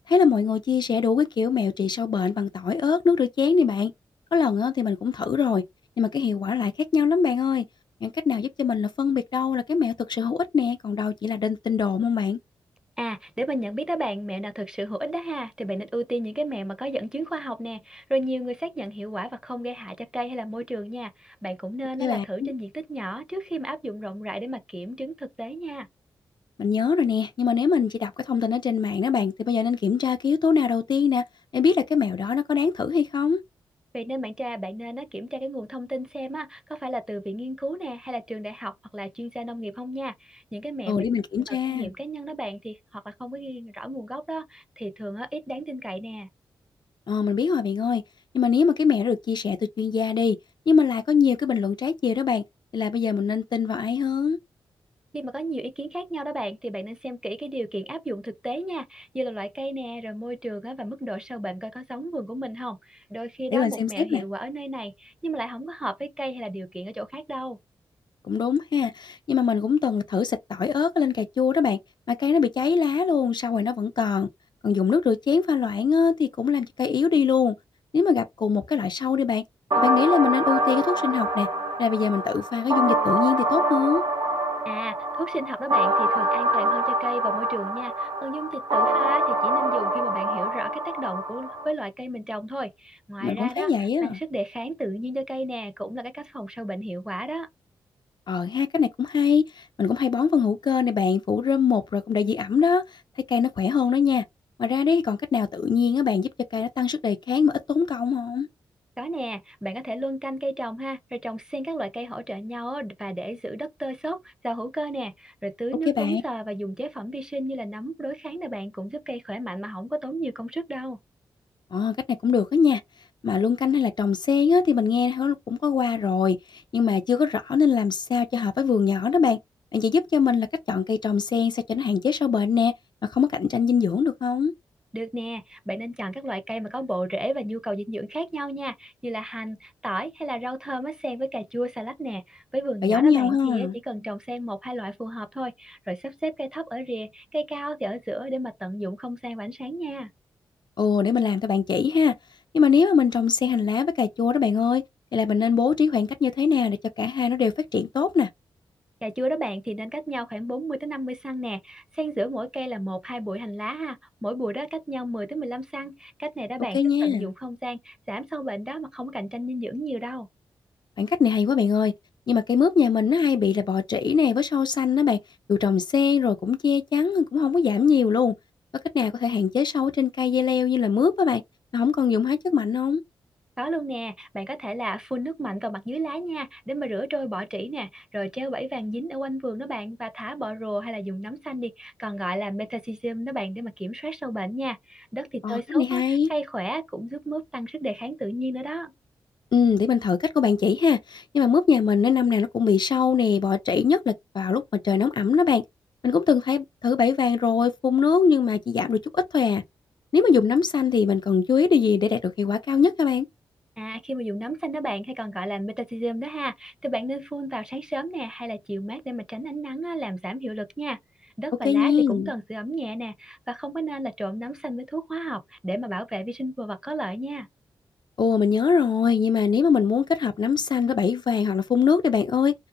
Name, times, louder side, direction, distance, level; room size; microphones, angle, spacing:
voice 1, 0.1-3.9 4.3-5.6 6.0-7.6 8.0-12.4 22.0-22.5 26.6-31.2 31.5-33.4 40.9-41.9 47.1-48.0 48.3-50.4 50.7-52.4 52.7-54.4 63.5-64.2 68.3-71.8 72.1-74.3 74.6-77.6 77.9-79.4 79.8-81.5 81.8-84.0 93.2-94.2 98.3-102.8 103.3-104.2 104.6-108.5 115.9-116.2 121.7-122.8 123.2-129.4 129.7-132.7 133.0-134.5 142.8-143.7 150.8-152.1 152.5-154.8 155.1-158.3 166.7-167.3 171.0-171.9 172.3-175.2 175.5-178.4 178.9-181.4 181.7-183.0 195.4-196.3 199.5-205.6 206.0-209.6 210.1-213.2 221.6-222.3 228.2-232.5, left 6 dB, 50° left, 0.5 m, -22 dB
voice 2, 13.0-25.9 33.9-41.0 41.5-46.3 55.1-67.6 84.7-93.7 94.0-97.5 109.0-121.0 134.9-150.1 159.0-170.3 183.6-196.0 196.3-198.9 213.8-221.0 221.4-227.5, right 1 dB, 10° right, 0.8 m, -32 dB
sound 1, 79.7-91.7, right 1 dB, 60° right, 0.9 m, -25 dB
2.7 x 2.3 x 2.5 m
supercardioid pair, 40°, 9 cm